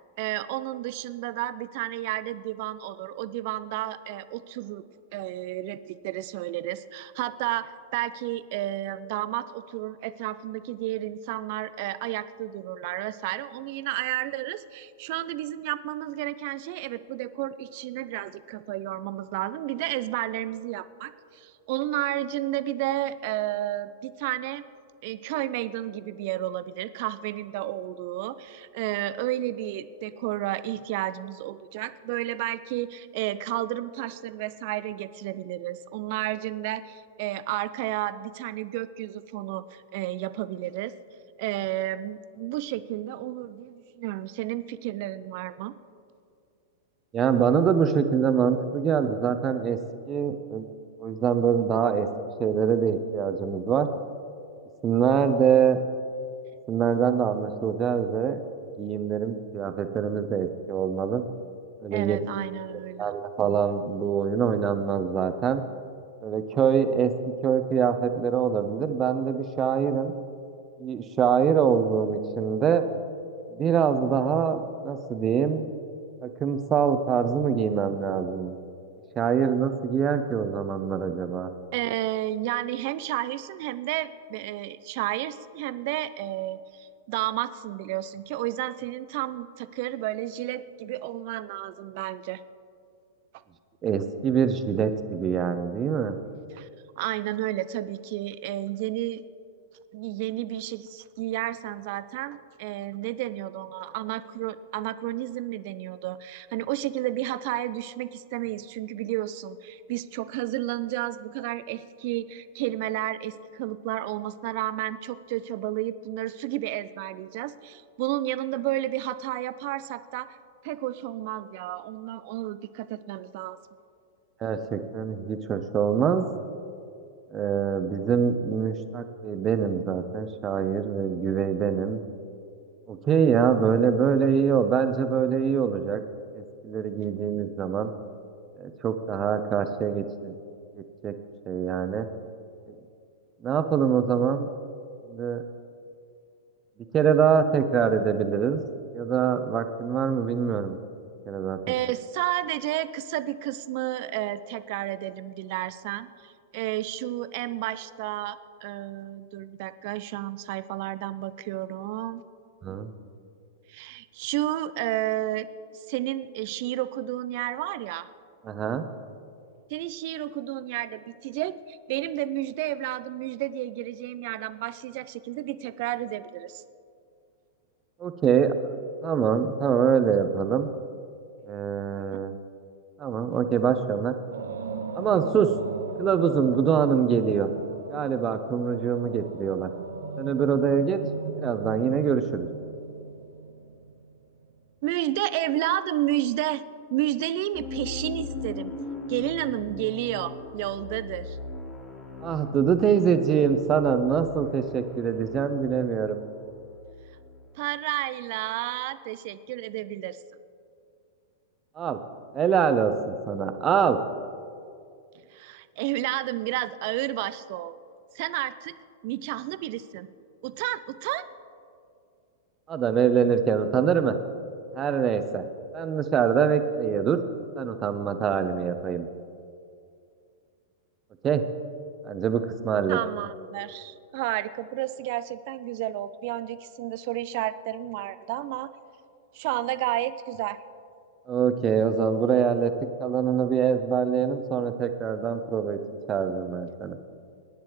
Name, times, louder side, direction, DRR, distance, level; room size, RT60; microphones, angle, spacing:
voice 1, 0.2-4.8 5.1-24.6 25.0-40.9 41.4-45.7 61.9-63.1 81.7-92.4 96.5-96.7 97.0-99.2 99.9-120.4 120.6-123.6 151.7-162.2 163.7-165.5 165.9-168.1 169.7-176.6 182.1-182.2 194.8-196.6 196.9-198.7 199.1-201.4 207.5-210.2 215.3-217.7 218.1-218.7 219.0-220.1 220.4-221.3 232.9-238.7 239.3-240.6, right 15 dB, 50° right, 15 dB, 0.5 m, -31 dB
voice 2, 47.1-49.8 50.1-50.7 51.0-52.1 52.4-53.9 54.8-55.8 56.7-58.4 58.8-61.2 61.8-62.2 63.0-65.6 66.2-67.1 67.4-70.1 70.8-72.8 73.5-75.7 76.2-78.6 79.2-81.5 93.8-96.2 124.4-126.3 127.3-132.0 132.9-136.0 136.3-137.9 138.6-140.3 141.0-141.1 141.5-142.1 143.4-144.5 145.1-145.4 146.9-148.6 148.9-150.8 151.3-151.6 162.6-162.9 168.4-168.8 178.0-180.7 181.5-182.4 183.0-184.1 184.9-185.5 186.0-187.5 187.9-189.7 190.2-191.0 191.4-192.5 202.2-206.2 211.8-212.0 212.3-214.0 222.7-224.2 224.7-225.4 225.7-227.2 227.5-229.1 231.2-231.4 232.0-233.0 241.3-242.7 243.0-245.8 246.1-247.0, right 7 dB, 30° right, 9 dB, 0.9 m, -24 dB
sound 1, 184.3-194.5, right 5 dB, 75° right, 0.9 m, -37 dB
sound 2, 197.5-207.5, left 2 dB, 25° left, 2.5 m, -39 dB
22.0 x 10.0 x 3.2 m, 2.4 s
figure-of-eight pair, 100°, 0 cm